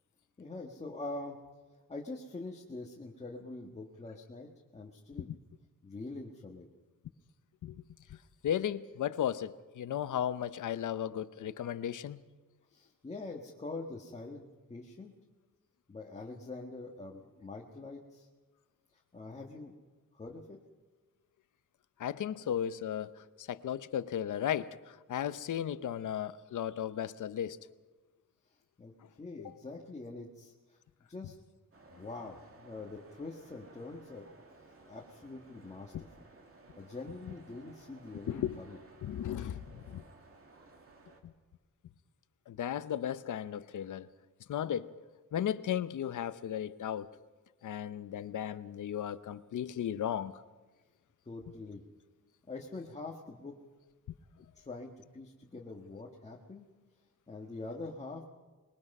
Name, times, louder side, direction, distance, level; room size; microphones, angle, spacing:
voice 1, 0.4-1.4 1.9-5.4 5.8-6.7 12.7-14.4 14.7-15.1 15.9-18.3 19.1-19.7 20.1-20.6 28.8-30.8 31.1-31.3 31.9-34.3 34.9-36.3 36.7-38.8 51.2-51.8 52.5-53.6 54.5-56.7 57.3-58.2, left 3 dB, 20° left, 1.6 m, -44 dB
voice 2, 8.4-12.2 22.0-23.1 23.4-27.6 29.4-29.5 35.9-36.0 38.3-38.6 39.0-39.6 39.9-40.0 41.2-41.3 42.5-44.1 44.5-44.9 45.3-47.1 47.6-50.3, left 10 dB, 65° left, 0.8 m, -35 dB
sound 1, 31.7-41.2, right 2 dB, 45° right, 2.6 m, -58 dB
26.0 x 21.5 x 5.5 m
wide cardioid pair, 155°, 32 cm